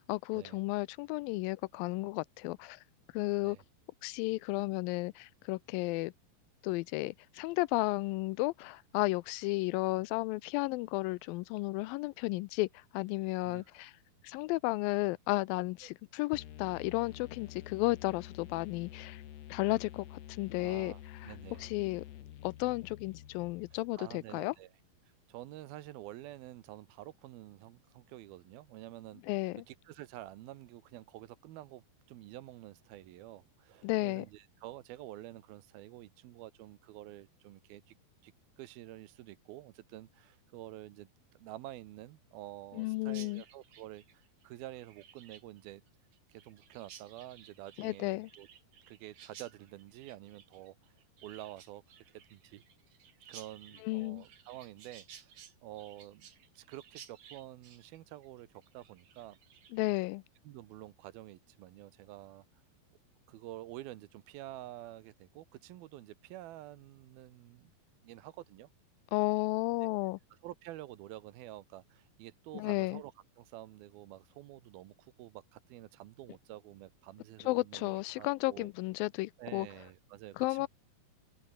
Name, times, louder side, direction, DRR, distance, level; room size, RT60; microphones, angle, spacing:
voice 1, 0.0-2.8 3.1-3.6 4.0-6.1 6.6-13.9 14.2-19.2 19.5-20.9 21.6-22.0 22.4-24.5 29.3-29.6 33.8-34.3 42.7-43.4 47.8-48.3 53.8-54.2 59.7-60.2 69.1-70.2 72.5-73.0 77.5-79.7 80.4-80.7, left 21 dB, 80° left, 2.1 m, -33 dB
sound 1, 16.3-24.0, left 11 dB, 55° left, 2.1 m, -49 dB
voice 2, 20.6-21.7 23.7-24.7 25.0-29.4 29.7-38.0 38.2-45.8 46.3-48.5 48.9-51.8 52.1-52.6 53.3-56.3 56.6-59.4 60.4-62.6 63.3-67.7 68.0-68.7 70.3-78.7 79.4-80.7, right 15 dB, 80° right, 2.8 m, -49 dB
Chirp tweet, 43.1-59.9, right 9 dB, 60° right, 4.0 m, -56 dB
open air
omnidirectional pair, 4.4 m